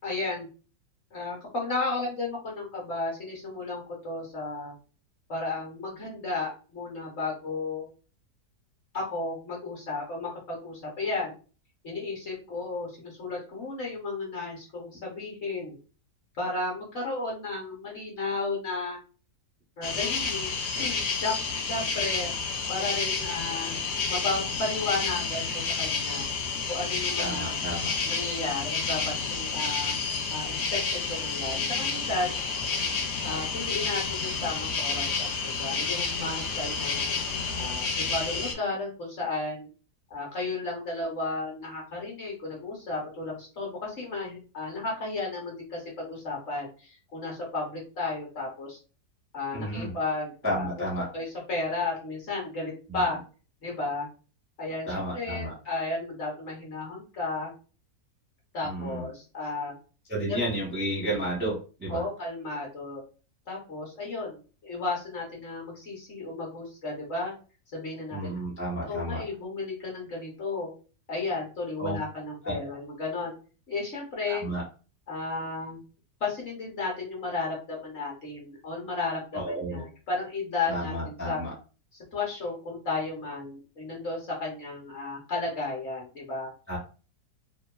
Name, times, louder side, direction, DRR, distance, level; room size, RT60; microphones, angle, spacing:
voice 1, 0.0-0.5 1.1-4.7 5.3-7.9 8.9-11.4 11.8-15.8 16.4-19.0 19.8-22.3 22.7-23.8 24.1-26.2 26.6-27.7 28.1-30.0 30.3-32.3 33.2-37.0 37.5-39.7 40.1-48.8 49.3-50.7 51.1-53.2 53.6-54.1 54.6-57.5 58.5-59.8 60.3-60.4 61.9-63.0 63.5-67.3 67.7-68.3 68.9-70.7 71.1-73.3 73.7-74.5 75.1-75.8 76.2-81.4 82.1-86.5, left 3 dB, 50° left, -2 dB, 1.0 m, -33 dB
sound 1, 19.8-38.5, left 5 dB, 85° left, 1.2 m, -30 dB
voice 2, 27.2-27.9 49.5-49.9 50.4-51.0 52.9-53.0 54.9-55.5 58.6-59.1 60.1-62.0 68.1-69.2 71.8-72.0 72.4-72.6 74.2-74.6 79.3-79.8 80.7-81.5 86.7-86.8, equal, 15° right, -5 dB, 0.4 m, -32 dB
2.8 x 2.1 x 2.2 m, 0.37 s
omnidirectional pair, 1.7 m